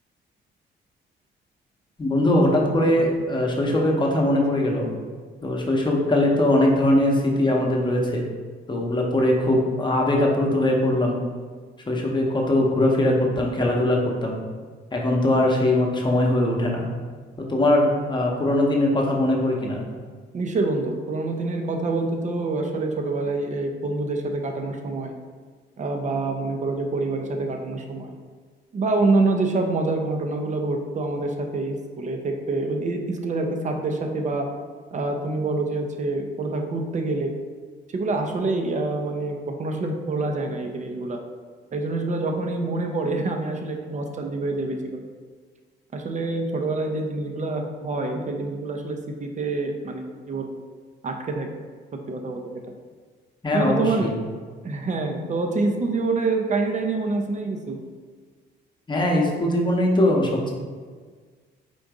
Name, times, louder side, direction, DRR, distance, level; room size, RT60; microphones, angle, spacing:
voice 1, 2.0-4.9 5.4-8.2 8.7-11.2 11.9-14.4 14.9-16.9 17.4-19.8 53.4-54.1 58.9-60.5, left 1 dB, 25° left, -1 dB, 0.9 m, -21 dB
voice 2, 20.3-25.2 25.8-28.2 28.7-34.5 34.9-37.3 37.9-41.2 41.7-45.1 45.9-50.6 51.0-51.5 52.1-52.5 53.5-54.1 54.6-57.8, right 3 dB, 40° right, 4 dB, 0.6 m, -26 dB
3.8 x 2.5 x 4.7 m, 1.5 s
cardioid pair, 90°, 20 cm